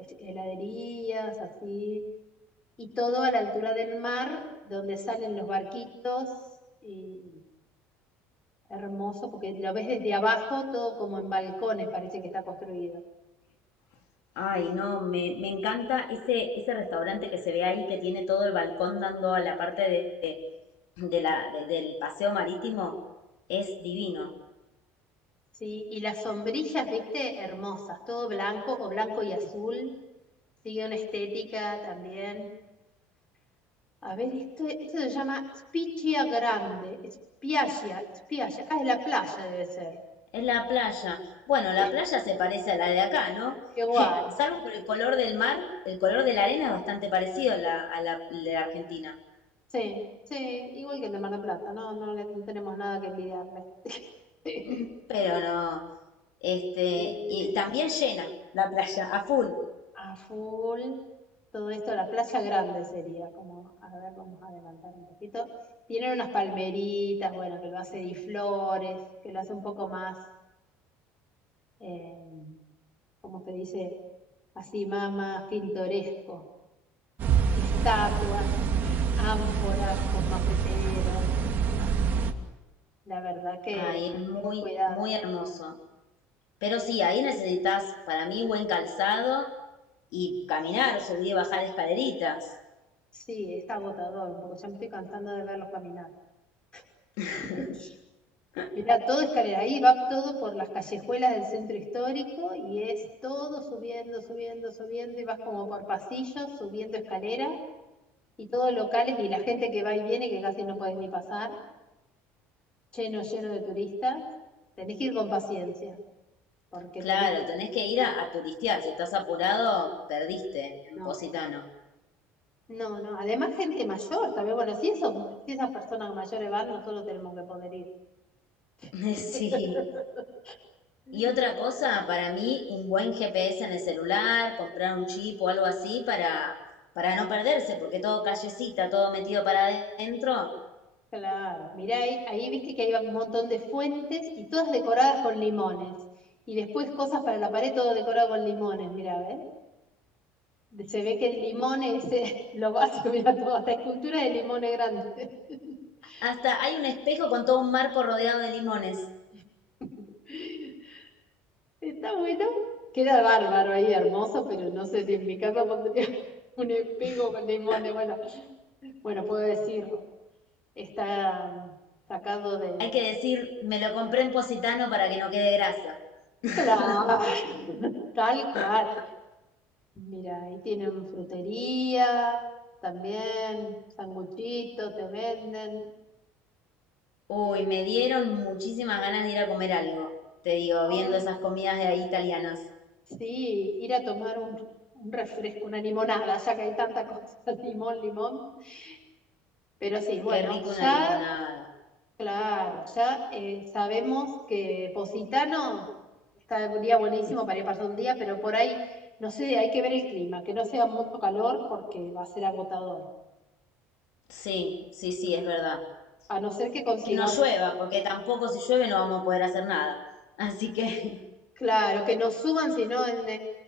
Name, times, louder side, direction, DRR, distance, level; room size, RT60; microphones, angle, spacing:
voice 1, 0.0-2.0 2.8-6.3 6.8-7.4 8.7-13.0 25.6-29.9 30.6-32.5 34.0-35.4 35.7-37.0 37.4-38.0 38.3-40.0 41.8-41.9 43.8-44.2 49.7-54.0 54.4-54.8 57.0-57.6 59.9-61.0 61.5-65.5 65.9-69.0 69.2-70.1 71.8-72.5 73.2-73.9 74.6-76.4 77.6-78.5 78.8-81.2 83.1-84.0 84.4-85.1 93.1-96.1 96.7-96.8 97.6-97.9 98.8-107.6 108.4-111.5 112.9-114.2 114.8-116.0 116.7-117.3 118.0-118.1 121.0-121.1 122.7-127.9 128.8-128.9 129.5-129.6 129.9-130.0 130.4-130.5 131.1-131.3 141.1-145.9 146.5-149.4 150.7-155.3 155.7-155.8 156.0-156.3 159.8-159.9 160.3-161.1 161.8-162.7 162.9-166.2 166.6-168.6 168.8-170.0 170.8-171.7 172.1-173.0 176.6-178.9 180.0-182.4 182.8-185.8 190.9-191.2 193.2-194.6 194.9-197.2 197.5-199.0 199.8-201.2 202.2-205.9 206.5-213.0 216.3-217.3 221.6-223.4, left 1 dB, 15° left, 4 dB, 5.8 m, -30 dB
voice 2, 14.4-20.4 21.0-22.9 23.5-24.3 40.3-41.2 41.5-43.5 43.9-44.1 44.4-49.1 54.7-55.8 56.4-59.5 83.7-85.8 86.6-89.5 90.1-92.5 97.2-97.7 98.5-98.7 117.0-121.6 128.9-129.8 131.1-136.5 137.0-140.5 156.2-159.0 167.0-167.2 167.7-167.8 172.8-175.9 176.4-176.9 178.5-178.7 187.3-190.1 190.4-192.6 200.3-201.7 214.3-215.8 217.0-220.0 220.4-221.2, left 6 dB, 75° left, 4 dB, 3.8 m, -28 dB
sound 1, 77.2-82.3, right 6 dB, 35° right, 3.0 m, -26 dB
28.5 x 26.5 x 7.2 m, 0.99 s
cardioid pair, 165°, 6 cm